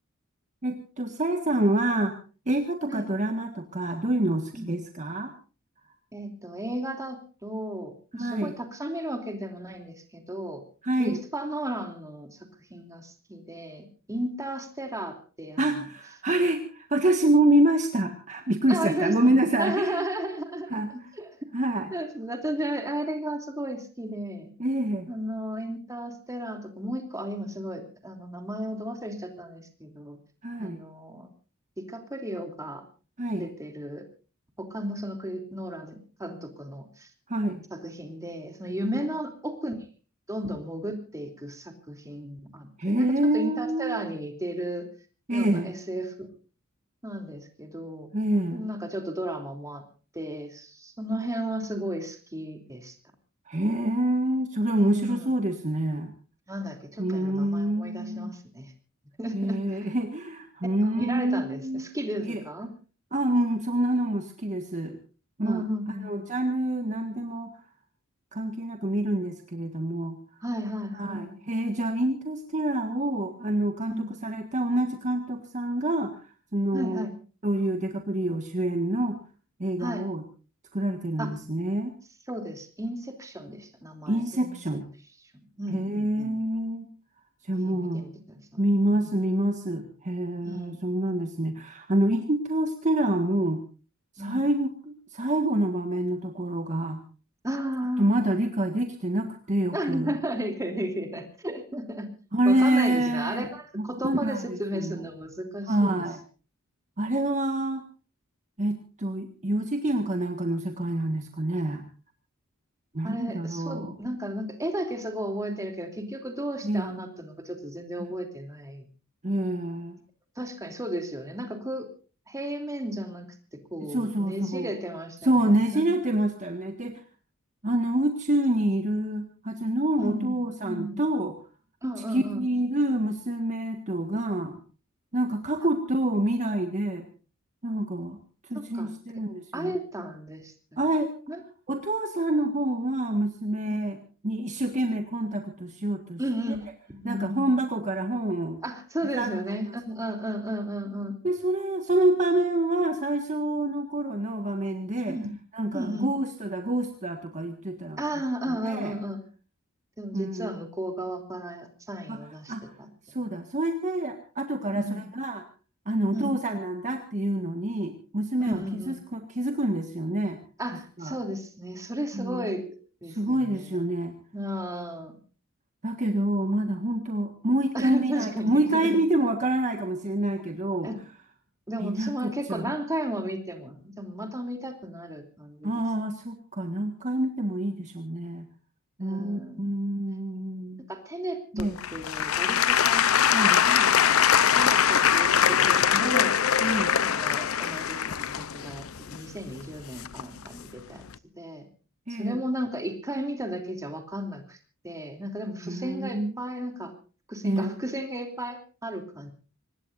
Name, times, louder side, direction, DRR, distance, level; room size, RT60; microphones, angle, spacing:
voice 1, 0.6-2.2 2.5-5.3 8.2-8.5 10.8-11.2 15.6-20.1 20.7-21.1 21.5-21.9 24.6-25.1 30.4-30.8 33.2-33.5 37.3-37.6 38.9-39.0 42.8-44.1 45.3-45.7 48.1-48.7 53.5-56.1 57.0-58.3 59.3-61.9 62.2-62.4 63.1-65.0 65.4-65.6 66.0-67.6 68.3-70.2 70.9-76.2 76.5-77.1 77.4-79.2 79.6-80.2 80.7-81.9 84.1-84.8 85.7-86.9 87.5-88.1 88.6-93.6 94.2-97.0 98.0-100.1 102.3-103.5 103.7-105.1 105.7-106.2 107.0-107.8 108.6-111.8 112.9-114.0 116.6-117.0 118.0-118.1 119.2-120.0 123.8-124.7 125.2-127.0 127.6-131.3 132.1-134.6 135.1-137.1 137.6-138.2 138.5-139.7 140.8-141.1 141.7-146.2 146.5-146.6 147.0-148.6 149.1-149.3 151.2-155.2 155.5-158.0 158.5-158.9 160.1-160.6 162.1-162.2 162.5-162.6 163.1-165.4 165.8-170.4 171.0-171.2 172.1-172.5 173.1-174.1 175.8-180.9 181.8-182.7 185.6-188.5 189.0-190.8 191.5-191.8 193.3-193.6 196.6-197.0 202.1-202.4 205.6-206.5 207.4-207.8, right 1 dB, 35° right, 5 dB, 1.6 m, -27 dB
voice 2, 6.1-10.6 11.0-12.3 12.7-15.6 18.7-21.3 21.9-24.5 25.1-30.2 30.6-31.3 31.8-32.8 33.4-34.0 34.6-37.1 37.7-39.9 40.3-43.1 43.3-44.9 45.3-46.3 47.0-48.1 48.5-49.8 50.1-52.9 54.9-55.2 56.5-58.7 59.2-59.9 60.9-62.7 65.4-66.3 70.4-71.4 73.9-74.1 76.7-77.1 79.8-80.1 81.2-81.3 82.3-84.6 85.3-86.4 87.5-88.6 88.9-89.1 90.4-90.8 94.2-94.5 97.4-98.1 99.7-102.1 102.4-106.0 113.0-118.9 120.4-121.9 122.3-123.3 123.7-125.3 125.7-125.8 130.0-131.0 131.8-132.5 138.5-138.9 139.5-140.8 141.3-141.4 143.7-143.9 146.2-147.5 148.6-151.2 155.1-155.3 155.7-156.1 158.0-159.2 160.0-162.5 162.8-162.9 164.7-165.1 166.1-166.4 168.4-168.9 170.6-173.9 174.3-175.2 177.7-179.0 180.8-181.0 181.7-185.8 189.0-189.7 190.9-193.1 193.5-196.6 197.0-198.3 198.5-201.0 201.4-201.7 202.1-204.6 204.8-206.9 207.3-209.3, equal, 15° right, 4 dB, 3.1 m, -34 dB
Applause / Crowd, 191.6-200.5 201.1-201.2, left 8 dB, 75° left, 0.7 m, -22 dB
25.5 x 20.0 x 2.6 m, 0.37 s
head